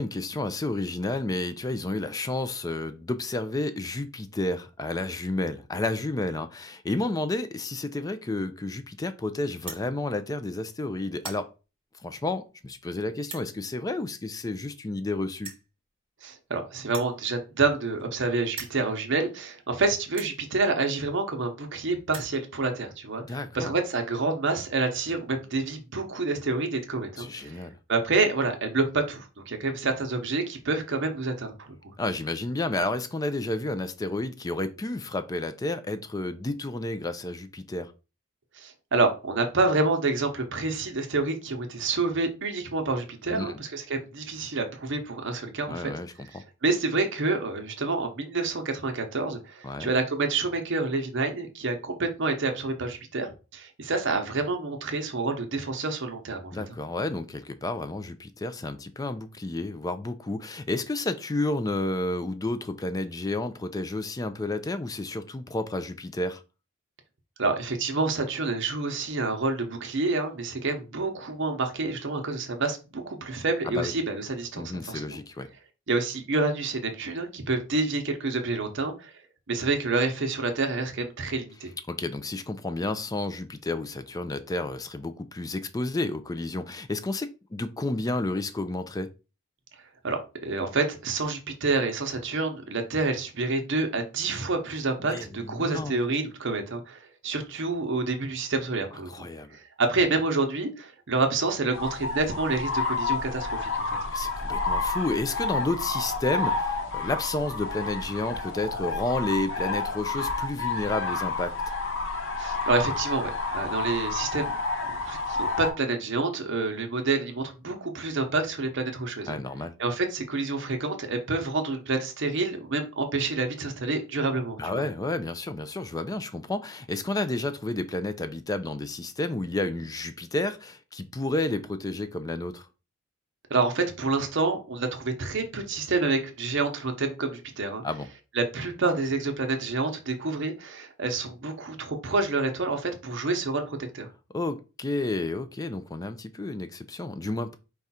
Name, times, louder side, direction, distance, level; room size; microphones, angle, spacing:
voice 1, 0.0-11.5 12.0-15.5 23.2-23.7 27.2-27.8 32.0-37.9 43.3-43.6 45.7-46.4 49.6-49.9 56.5-66.4 73.6-73.9 74.6-75.5 81.9-89.1 95.0-96.0 99.1-99.6 104.1-111.5 119.3-119.7 124.6-132.7 137.8-138.1 144.3-147.6, left 2 dB, 20° left, 0.4 m, -31 dB
sound 1, 9.6-9.8 10.5-10.7 11.0-11.4 12.2-12.3 13.2-13.5 14.5-14.6 14.8-14.9 15.4-15.7 16.8-18.2 18.4-18.8 19.5-19.6 20.1-20.3 21.3-21.4 21.6-21.7 21.9-22.3, right 5 dB, 25° right, 1.1 m, -41 dB
voice 2, 16.2-31.8 38.5-45.9 46.6-56.5 67.4-75.0 75.9-79.1 79.5-81.7 90.0-99.1 99.5-104.0 112.4-119.4 119.8-124.8 133.5-137.8 138.3-144.1, right 3 dB, 60° right, 0.8 m, -28 dB
sound 2, 101.7-115.7, left 3 dB, 70° left, 1.0 m, -30 dB
4.9 x 2.3 x 4.1 m
head